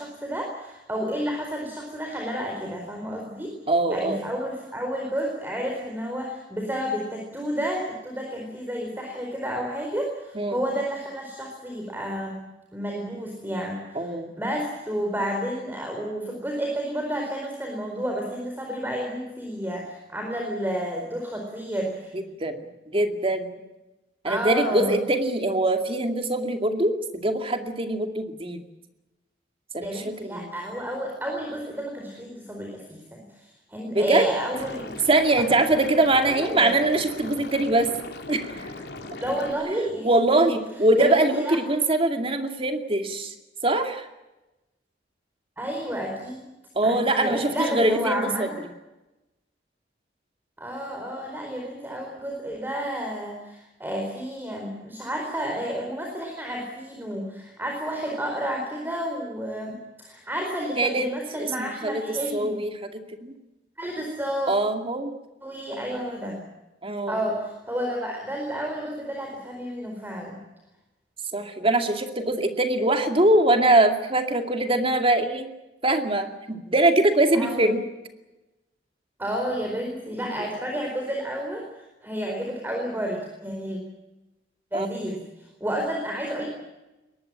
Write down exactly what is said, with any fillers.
الشخص ده او ايه اللي حصل للشخص ده خلاه بقى كده، فاهمه قصدي؟ اه يعني في اه اول في اول جزء عرف ان هو بسبب التاتو ده، التاتو ده كان فيه زي سحر كده او حاجه، هو مم. ده اللي خلى الشخص يبقى ملبوس يعني. اه بس وبعدين وفي الجزء التاني برضه هتلاقي نفس الموضوع، بس هند صبري بقى يا بنتي عامله الدور خطير. جدا جدا. انا بتهيألي الجزء اه التاني هو فيه هند صبري برضو، بس جابوا حد تاني برضو جديد، بس انا يا مش فاكر بنتي لا، مين. هو اول اول جزء ده ما كانش فيه هند صبري اساسا. هند آه بجد؟ اول ثانية، انت عارفة ده كده معناه ايه؟ معناه ان انا شفت الجزء التاني بس. لا والله يا ستي، والله، وده يا بقى اللي بنتي ممكن لا. يكون سبب ان انا ما فهمتش. صح؟ ايوه اكيد اه لا، انا ما ايوه، شفتش لا غير بس اللي هو فيه هند عامة. صبري. اه اه لا يا بنتي، اول جزء ده آه فيه مش عارفة آه ممثل احنا عارفينه، عارفة واحد اقرع كده، وعارفة اللي كان خالد، بيمثل مع اسمه احمد خالد حلمي. الصاوي حاجة كده. خالد اه هو. الصاوي، ايوه هو ده. اه اه هو ده بقى، ده الاول جزء ده اللي هتفهمي منه فعلا. صح، يبقى انا عشان شفت الجزء التاني لوحده وانا فاكره كل ده ان انا بقى ايه، فاهمه ده، انا كده كويس اني ايوه فهمت. اه يا بنتي لا، اتفرجي على الجزء الاول هيعجبك قوي برضه يعني، اه لذيذ. واصلا عايزه اقول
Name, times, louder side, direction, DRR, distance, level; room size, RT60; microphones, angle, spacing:
voice 1, 0.0-3.6 3.9-12.4 12.7-22.1 24.2-25.0 29.8-35.1 35.4-35.5 36.3-36.7 39.2-40.5 41.0-41.6 45.6-46.4 46.8-48.6 50.6-62.6 63.8-64.5 65.4-66.4 67.1-70.4 77.3-77.6 79.2-81.6 82.0-83.8 84.7-86.5, equal, 10° right, 1 dB, 4.4 m, -31 dB
voice 2, 3.7-4.2 10.4-10.6 13.9-14.3 22.4-22.6 22.9-23.6 24.2-26.9 27.2-28.6 29.7-30.5 33.9-34.3 35.1-37.9 38.3-38.7 40.0-43.3 43.6-44.1 46.8-48.5 60.8-61.0 61.4-63.3 64.5-65.1 65.7-65.9 66.8-67.2 71.3-75.5 75.8-77.8 84.7-84.9, right 2 dB, 30° right, 6 dB, 2.4 m, -23 dB
Liquid, 34.5-39.5, left 2 dB, 65° left, 4.4 m, -38 dB
22.5 x 19.0 x 8.9 m, 1.0 s
head